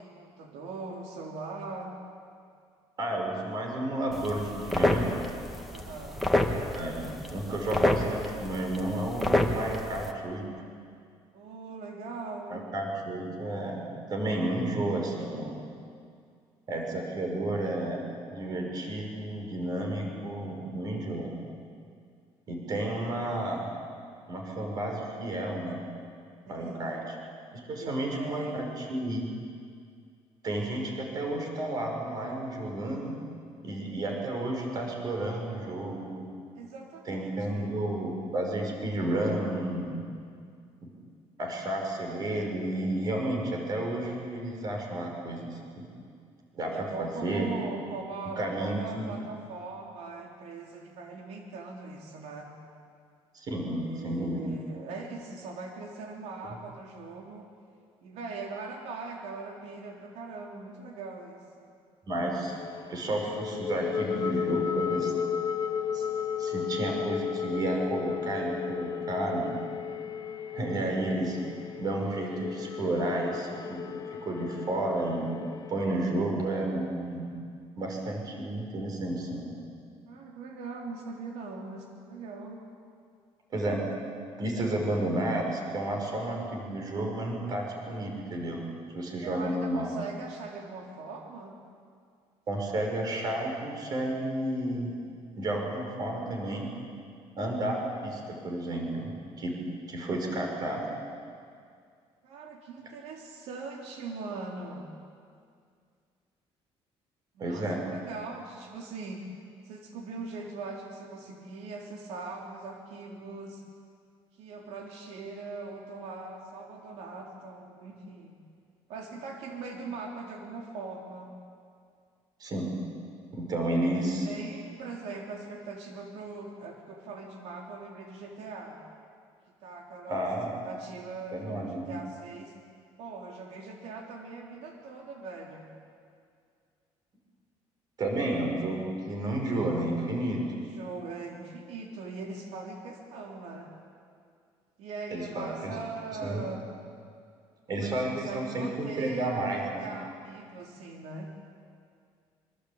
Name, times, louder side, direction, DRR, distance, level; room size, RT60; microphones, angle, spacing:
voice 1, 0.0-2.0 5.7-6.2 11.3-12.7 26.5-27.1 27.8-28.7 36.5-37.8 46.7-52.5 53.8-57.5 58.0-61.7 80.1-82.6 89.2-91.6 102.2-104.9 107.4-109.3 109.7-113.6 114.4-118.4 118.9-121.3 123.9-128.8 129.6-130.3 130.7-132.5 133.0-135.7 140.5-143.7 144.8-146.7 147.7-151.3, right 3 dB, 85° right, 1 dB, 3.5 m, -41 dB
voice 2, 3.0-5.1 6.7-10.5 12.5-15.6 16.7-21.3 22.5-23.7 24.3-25.8 26.5-27.0 27.5-29.3 30.4-33.2 33.6-36.2 37.1-40.0 41.4-45.9 46.5-47.5 48.4-49.2 53.3-54.4 62.1-62.6 62.9-65.1 65.9-66.1 66.4-69.6 70.5-71.4 71.8-73.8 74.1-75.4 75.7-77.3 77.8-79.5 83.5-83.8 84.4-88.6 88.9-89.9 92.5-94.9 95.4-96.7 97.4-99.1 99.4-99.6 99.9-100.9 107.4-107.8 122.4-122.7 123.3-124.3 130.1-130.5 131.3-131.9 138.0-140.4 145.1-145.7 146.2-146.4 147.7-149.9, right 1 dB, 35° right, 2 dB, 5.5 m, -31 dB
sound 1, 4.1-10.1, left 1 dB, ahead, 1.9 m, -29 dB
sound 2, 62.5-76.2, left 8 dB, 35° left, 1.0 m, -34 dB
25.5 x 24.5 x 8.7 m, 2.2 s
cardioid pair, 175°, 11 cm